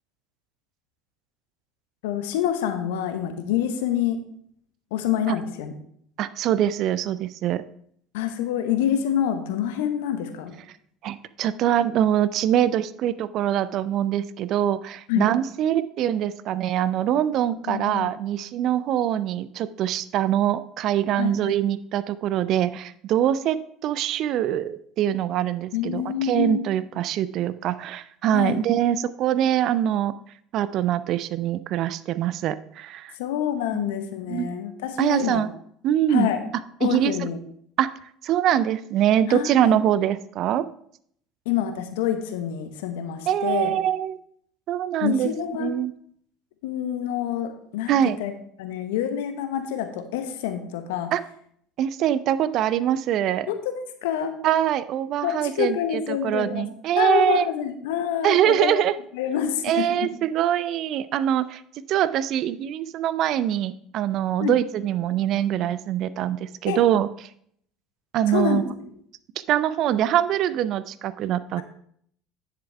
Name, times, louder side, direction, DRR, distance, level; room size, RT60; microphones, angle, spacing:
voice 1, 2.0-4.2 4.9-5.7 8.1-10.5 15.1-15.3 17.6-18.1 21.2-21.6 25.7-26.6 28.3-28.6 33.2-35.5 36.1-36.4 36.8-37.4 39.3-39.8 41.4-43.7 45.0-45.8 46.6-47.9 48.2-48.3 48.6-51.1 53.5-54.4 55.2-56.7 57.0-58.8 59.1-60.1 64.4-64.6 66.7-66.8 68.3-68.6, left 10 dB, 70° left, 8 dB, 1.0 m, -27 dB
voice 2, 6.2-7.6 11.0-30.1 30.5-33.1 33.7-33.9 34.3-34.6 35.0-35.5 35.8-36.3 36.8-37.1 37.8-37.9 38.2-40.7 43.3-44.2 44.7-45.3 45.6-45.9 47.9-48.2 51.1-51.2 51.8-53.5 54.4-55.8 56.1-57.5 58.2-58.9 59.6-61.6 61.9-67.1 68.1-68.7 69.5-71.6, right 11 dB, 55° right, 16 dB, 0.4 m, -23 dB
10.0 x 6.7 x 3.4 m, 0.67 s
hypercardioid pair, 65°, 0 cm